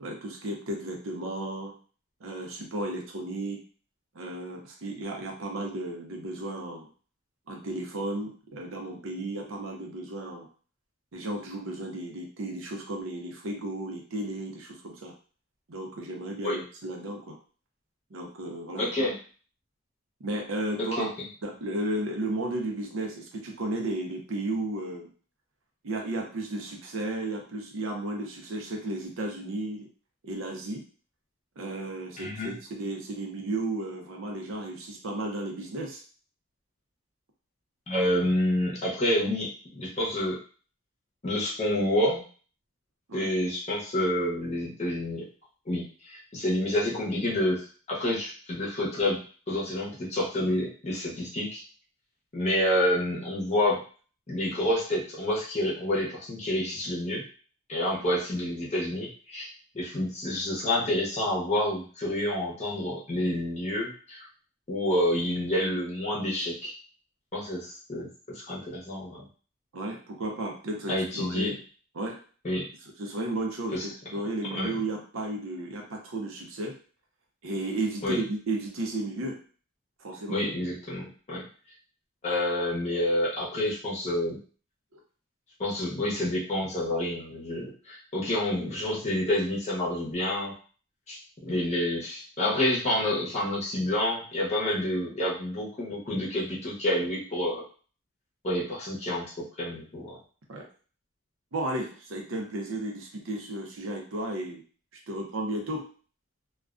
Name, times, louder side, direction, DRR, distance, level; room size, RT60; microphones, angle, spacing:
voice 1, 0.0-1.7 2.2-3.6 4.1-6.9 7.5-10.5 11.1-15.1 15.7-17.4 18.1-19.1 20.2-21.1 21.4-25.1 25.8-29.9 30.2-30.8 31.6-36.0 43.1-43.3 69.7-71.6 71.9-72.2 73.0-76.7 77.4-79.4 80.0-80.4 84.9-85.0 100.5-100.7 101.5-104.6 105.1-105.9, right 2 dB, 85° right, 1 dB, 0.6 m, -34 dB
voice 2, 18.8-19.2 20.8-21.3 32.2-32.5 37.9-39.5 39.7-40.4 41.2-42.2 43.1-45.2 45.7-49.2 49.5-51.6 52.3-53.8 54.3-57.2 57.7-59.5 59.7-64.3 64.7-66.7 67.3-68.1 68.3-69.2 70.9-71.5 72.4-72.7 73.7-73.8 74.5-74.7 78.0-78.2 80.3-81.5 82.2-84.4 85.6-90.5 91.1-97.6 98.4-100.2, left 1 dB, 35° left, -5 dB, 0.7 m, -28 dB
2.3 x 2.1 x 2.4 m, 0.40 s
head